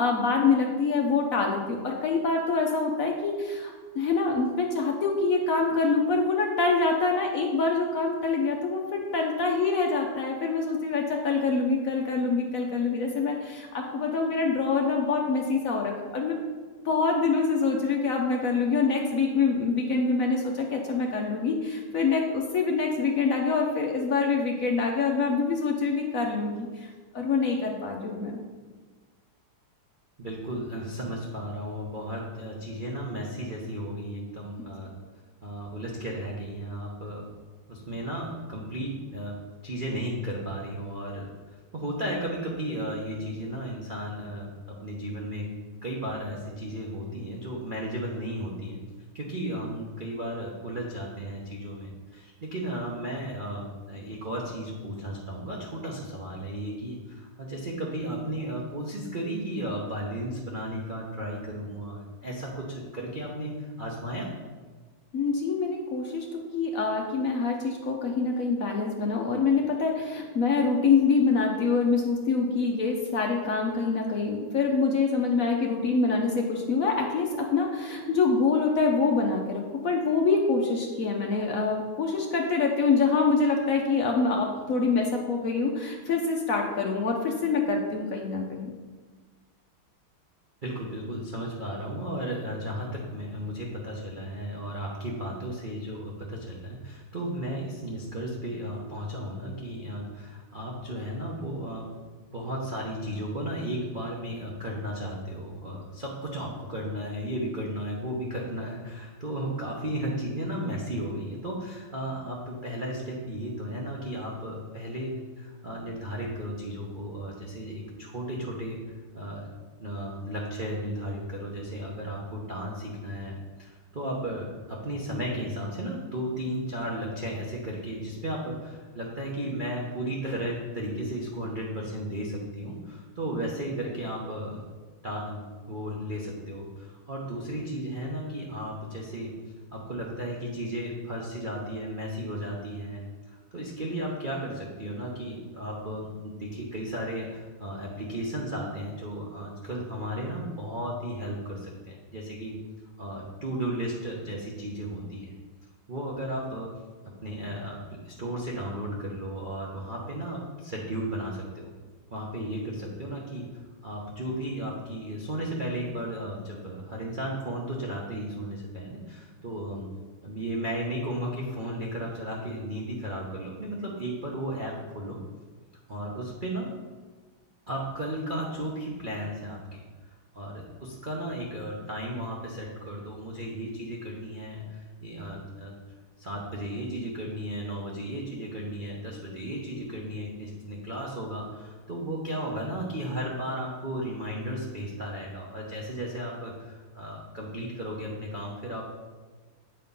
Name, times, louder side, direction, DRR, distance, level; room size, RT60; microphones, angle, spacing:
voice 1, 0.0-16.4 16.8-28.4 65.1-88.7, left 4 dB, 75° left, 1 dB, 0.7 m, -25 dB
voice 2, 30.2-34.9 35.4-37.3 37.7-39.4 39.6-41.3 41.7-45.5 45.8-48.8 49.1-64.3 90.6-101.9 102.3-118.8 119.1-119.5 119.8-134.6 135.0-139.3 139.7-152.6 153.0-155.3 155.9-156.7 157.2-161.7 162.1-163.5 163.8-169.8 170.2-175.2 175.9-176.7 177.7-179.8 180.3-185.7 186.2-199.0, right 1 dB, 85° right, -3 dB, 0.4 m, -34 dB
8.2 x 4.4 x 5.4 m, 1.4 s
omnidirectional pair, 2.4 m